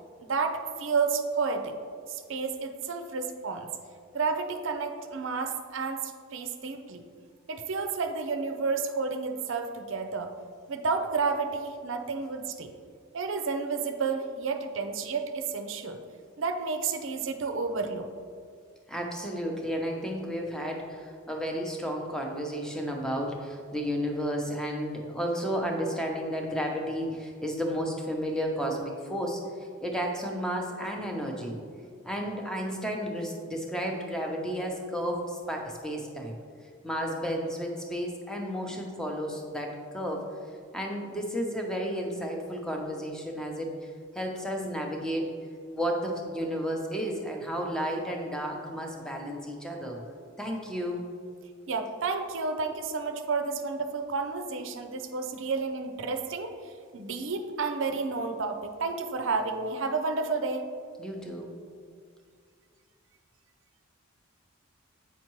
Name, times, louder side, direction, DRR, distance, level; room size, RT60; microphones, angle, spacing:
voice 1, 0.2-1.7 2.1-3.7 4.1-7.0 7.5-10.3 10.7-12.7 13.1-16.0 16.4-18.1 51.7-56.5 56.9-60.6, right 4 dB, 60° right, 7 dB, 0.6 m, -31 dB
voice 2, 18.9-31.6 32.0-36.4 36.8-40.2 40.7-45.3 45.7-50.0 50.4-51.0 61.0-61.5, equal, 5° left, 1 dB, 0.7 m, -32 dB
8.3 x 5.8 x 3.1 m, 2.1 s
head